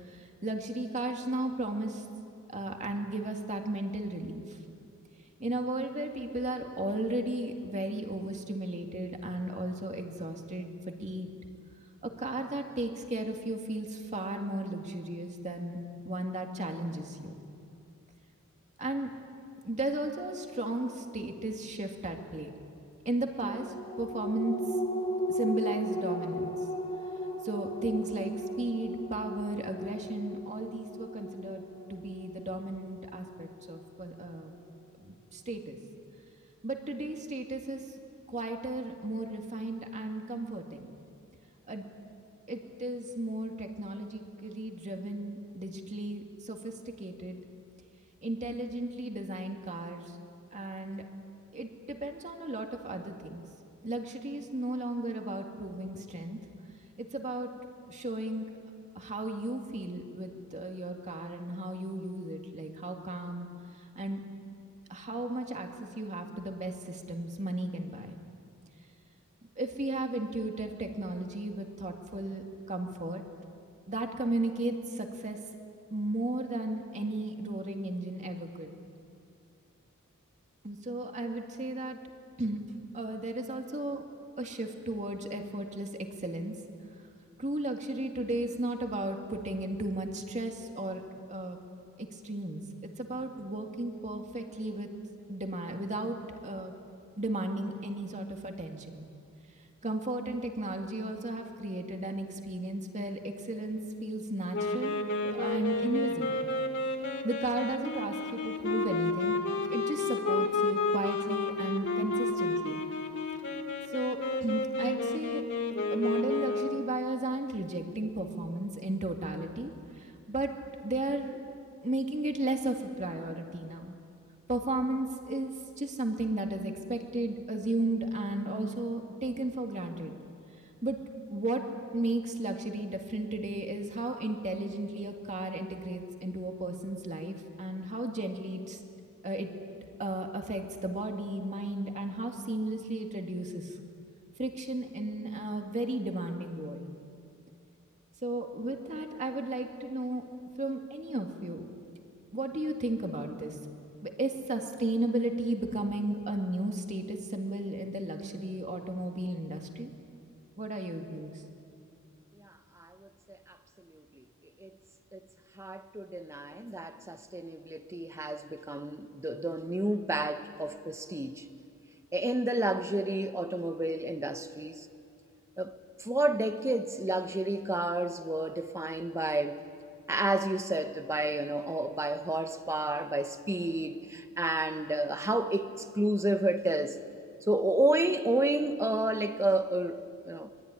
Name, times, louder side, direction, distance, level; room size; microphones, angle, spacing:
voice 1, 0.1-2.0 2.5-4.4 5.4-11.3 12.0-15.8 16.0-17.3 18.8-19.1 19.6-22.5 23.1-23.7 24.0-24.6 25.3-26.5 27.4-28.3 28.6-31.6 31.9-34.5 35.0-35.8 36.6-37.8 38.3-40.9 41.7-41.8 42.5-47.4 48.2-50.1 50.5-51.0 51.5-53.4 53.8-56.4 57.0-57.5 57.9-58.5 58.9-63.5 64.0-64.2 64.9-65.7 66.0-68.2 69.6-73.2 73.9-75.4 75.9-78.8 80.6-82.0 82.4-82.6 82.9-84.0 84.4-85.9 86.2-86.5 87.4-91.0 91.3-91.6 92.0-92.6 93.0-94.9 95.3-96.2 96.4-96.7 97.2-99.1 99.8-106.5 107.2-109.4 109.7-112.8 113.9-115.4 115.9-120.5 120.8-121.4 121.8-123.9 124.5-130.1 130.8-131.0 131.3-131.6 131.9-138.8 139.2-139.5 140.0-143.8 144.4-146.9 148.2-150.2 150.6-151.7 152.3-153.6 154.0-159.9 160.6-161.3, right 1 dB, 35° right, 2.3 m, -34 dB
sound 1, 23.4-34.2 34.6-34.7, equal, 25° left, 3.1 m, -36 dB
Wind instrument woodwind instrument, 104.5-117.0, left 2 dB, 55° left, 2.5 m, -31 dB
voice 2, 165.6-171.4 172.1-174.7 175.6-175.7 176.0-179.6 180.1-185.7 185.9-186.9 187.5-190.0 190.3-190.5, right 1 dB, 15° right, 1.0 m, -30 dB
25.5 x 22.5 x 9.9 m
head